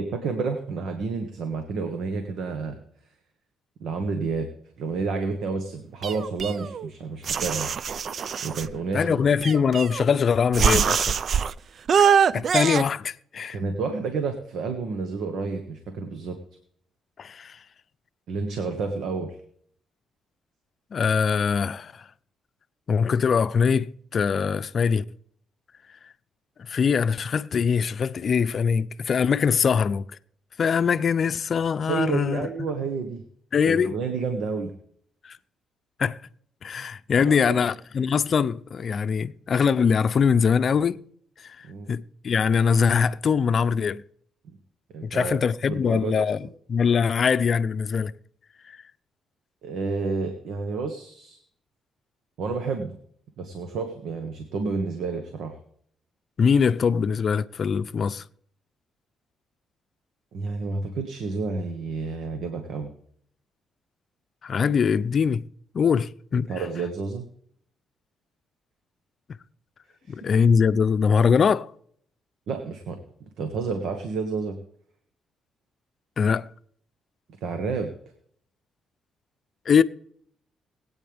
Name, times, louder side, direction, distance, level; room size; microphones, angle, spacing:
voice 1, 0.0-2.8 3.8-4.5 4.8-7.7 8.4-9.2 13.5-16.4 18.3-19.4 31.9-33.2 33.6-34.7 37.1-37.6 41.6-41.9 44.9-45.4 45.7-46.5 49.6-51.4 52.4-52.9 53.4-55.5 60.3-62.9 66.3-67.2 70.1-70.3 72.5-74.6 77.4-77.9, right 4 dB, 75° right, 1.4 m, -30 dB
sound 1, 6.0-6.9 7.3-8.7 9.4-10.1 10.5-11.5 11.9-12.8, right 7 dB, 55° right, 0.4 m, -23 dB
voice 2, 8.9-11.2 11.9-13.6 17.2-17.6 20.9-22.1 22.9-25.0 26.6-30.0 30.6-32.5 33.5-34.0 35.2-35.4 36.0-36.2 36.6-41.0 41.4-44.0 45.0-46.4 46.7-48.1 48.7-48.8 56.4-58.2 64.4-65.4 65.7-66.5 70.1-71.7 76.2-76.5 79.7-79.8, left 6 dB, 50° left, 0.6 m, -22 dB
21.0 x 8.8 x 3.5 m
cardioid pair, 90°, 0 cm